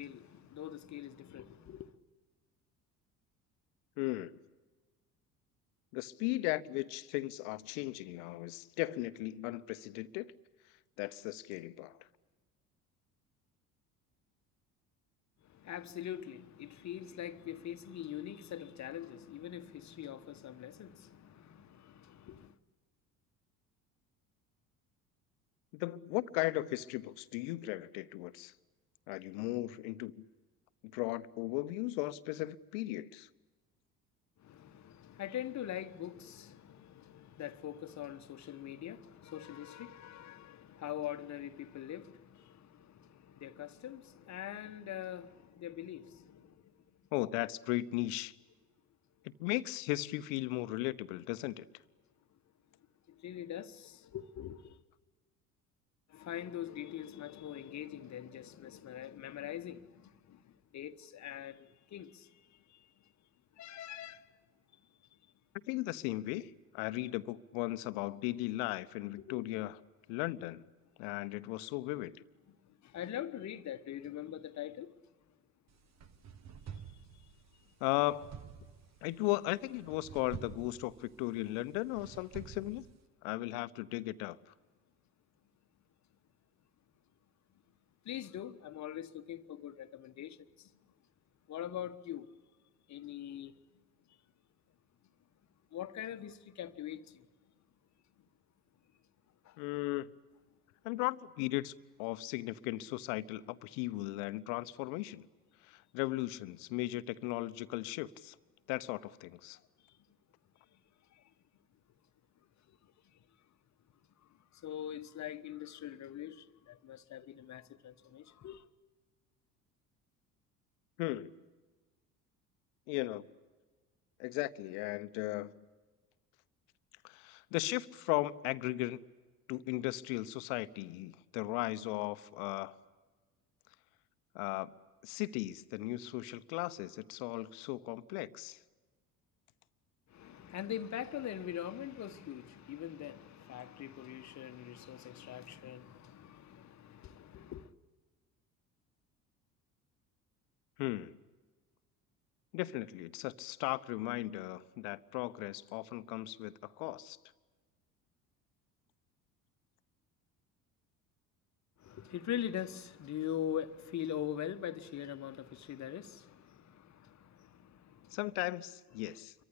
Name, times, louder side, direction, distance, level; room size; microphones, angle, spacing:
voice 1, 0.0-1.9 15.4-22.6 34.4-46.7 53.1-54.8 56.1-62.9 63.6-64.3 69.2-69.5 72.5-74.9 76.7-76.8 77.1-77.3 78.6-78.7 88.0-90.7 91.5-92.3 92.9-93.5 95.7-97.3 99.4-99.6 109.9-110.0 110.7-110.8 111.1-111.2 112.7-112.9 114.5-118.6 140.1-147.7 161.8-168.2 169.0-169.2, left 11 dB, 35° left, 1.3 m, -43 dB
voice 2, 4.0-4.4 5.9-10.3 11.0-12.0 25.7-28.5 29.1-30.2 30.8-33.3 47.1-48.3 49.4-51.7 65.7-69.8 70.1-70.7 71.0-72.1 77.8-78.3 79.0-82.8 83.2-84.4 99.6-100.2 100.8-101.7 102.0-105.3 105.6-108.4 108.7-109.6 121.0-121.3 122.9-123.3 124.2-125.5 127.0-129.0 129.5-132.8 134.3-134.7 135.0-138.6 150.8-151.1 152.5-157.2 168.1-169.3, left 18 dB, 55° left, 1.0 m, -36 dB
sound 1, 75.7-83.0, right 7 dB, 35° right, 1.3 m, -50 dB
27.5 x 23.5 x 8.5 m
figure-of-eight pair, 60°, 46 cm